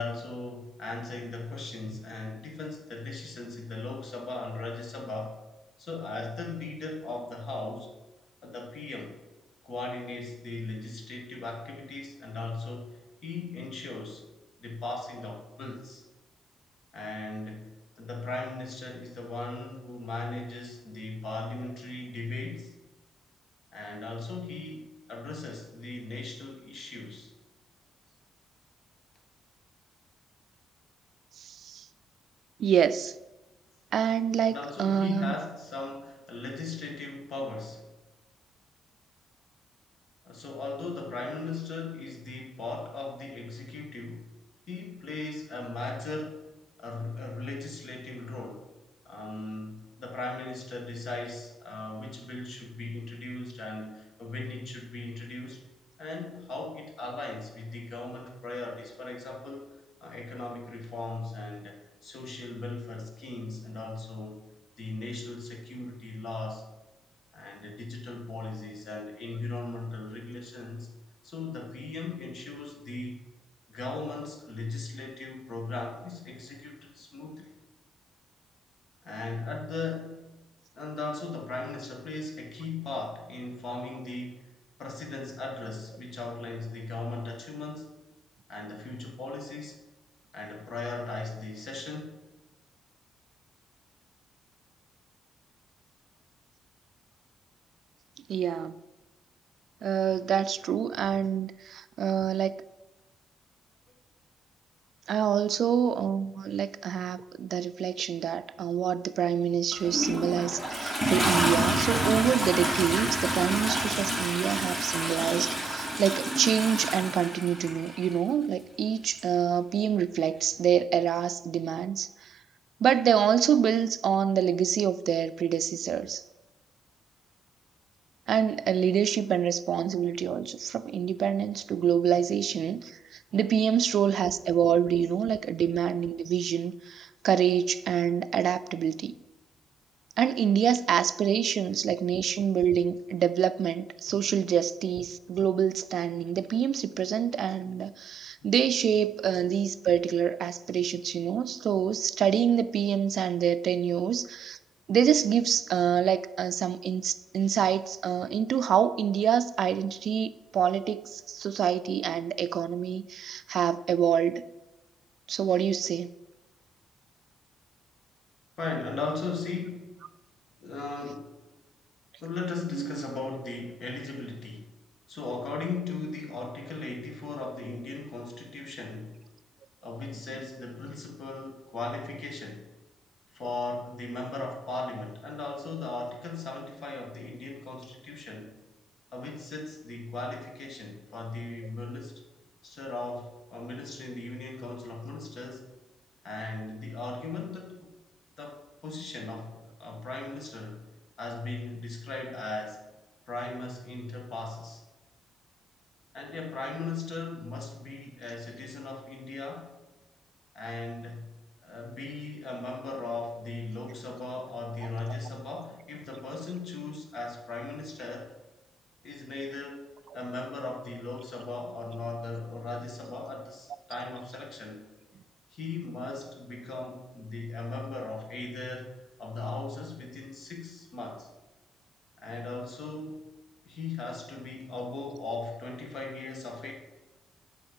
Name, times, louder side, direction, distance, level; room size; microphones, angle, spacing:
voice 1, 0.0-5.3 5.8-7.9 8.4-9.2 9.6-13.0 13.2-14.2 14.6-16.0 16.9-17.7 18.0-22.7 23.7-27.3 34.5-37.8 40.2-44.3 44.7-46.5 46.8-48.6 49.0-55.6 56.0-59.7 60.0-64.4 64.8-66.6 67.3-70.9 71.2-73.2 73.7-77.5 79.0-80.3 80.8-84.5 84.8-87.9 88.5-89.8 90.3-92.2 133.3-133.4 144.1-144.2 148.4-148.5 168.6-170.0 170.6-171.4 172.2-174.7 175.1-179.1 179.8-182.6 183.3-188.5 189.1-192.1 192.6-195.7 196.2-197.9 198.4-199.5 199.8-200.8 201.2-202.8 203.3-204.8 206.1-209.7 210.5-211.3 211.6-218.3 219.0-219.8 220.1-224.9 225.5-228.9 229.2-231.3 232.2-233.2 233.6-236.7, left 3 dB, 55° left, 1.7 m, -38 dB
voice 2, 31.4-31.9 32.6-33.1 33.9-35.3 98.3-98.8 99.8-102.6 105.1-122.4 122.8-126.2 128.3-139.1 140.2-154.6 154.9-164.4 165.3-166.1 172.7-173.1, right 8 dB, 65° right, 0.3 m, -26 dB
Toilet flush, 109.7-118.1 119.2-119.3, equal, 10° left, 1.6 m, -29 dB
7.9 x 3.5 x 6.4 m
cardioid pair, 110°, 0 cm